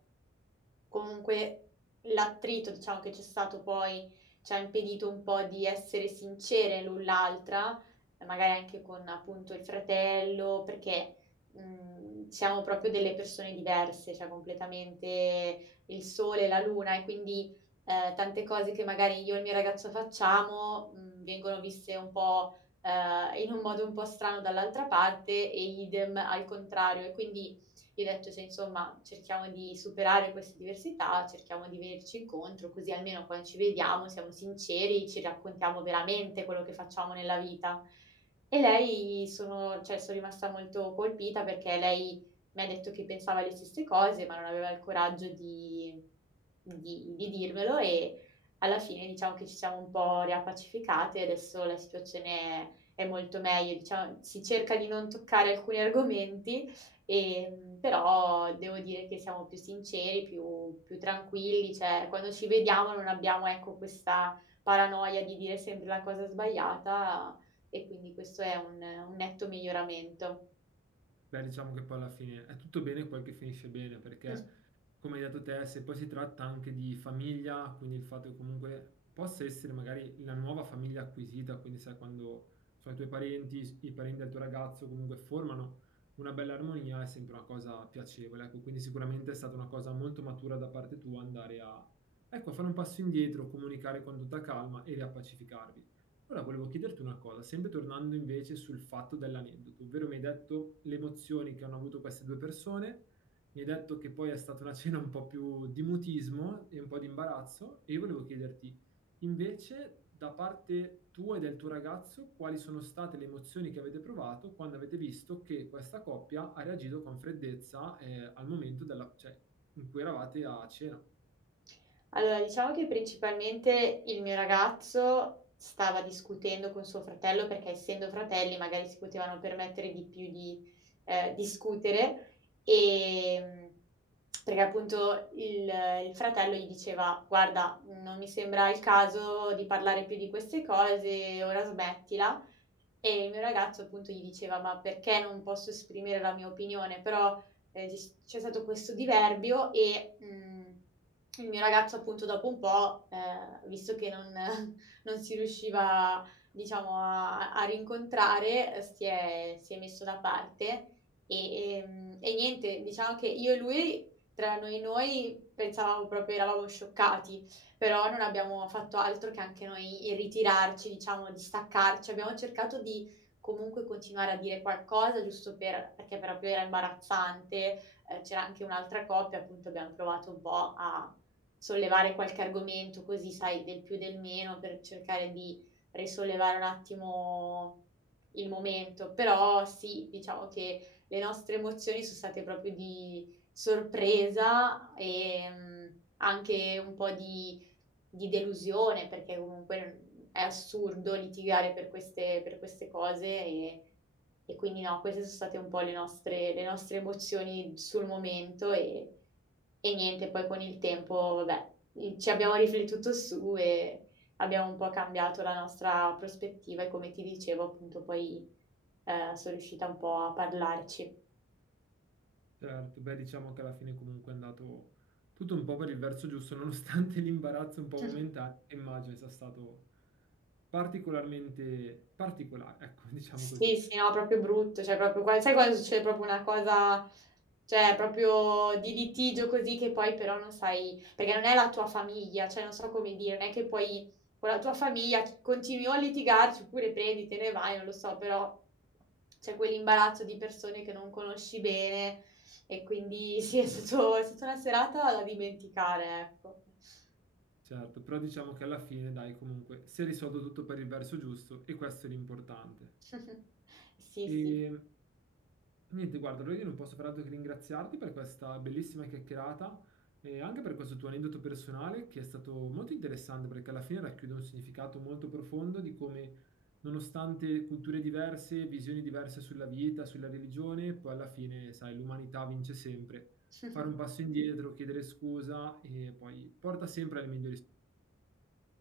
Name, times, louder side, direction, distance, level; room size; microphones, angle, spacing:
voice 1, 0.9-1.5 2.0-4.0 4.4-7.8 8.2-11.0 11.5-17.4 17.9-22.5 22.8-27.5 28.0-37.8 38.5-42.1 42.5-46.0 46.7-48.1 48.6-51.8 52.1-52.6 53.0-63.6 63.8-64.3 64.7-67.3 67.9-70.4 122.1-125.3 125.6-130.5 131.1-132.1 132.7-133.7 134.5-142.4 143.0-147.4 147.7-150.7 151.4-160.8 161.3-164.0 164.4-173.0 173.5-175.8 176.1-181.1 181.6-185.5 185.9-187.7 188.3-190.7 191.1-193.2 193.6-195.9 196.2-197.5 198.1-203.8 204.6-209.0 209.8-211.6 212.0-213.9 214.4-216.3 216.7-218.4 219.1-221.1 233.4-237.0 237.7-244.0 244.4-248.5 249.4-252.1 252.5-256.3 256.8-257.0 263.3-263.4 263.7-263.8 264.2-264.3 283.6-283.7, right 2 dB, 20° right, 0.5 m, -32 dB
voice 2, 71.3-74.5 75.0-78.9 79.2-82.4 82.9-85.8 86.2-91.9 92.3-95.8 96.3-103.0 103.5-108.8 109.2-110.0 110.2-119.3 119.8-121.0 222.6-224.9 225.4-229.8 230.7-233.7 257.7-262.9 264.3-264.8 265.9-269.9 270.2-276.4 276.8-283.2 283.7-287.6, right 6 dB, 85° right, 0.3 m, -40 dB
2.8 x 2.1 x 2.9 m
head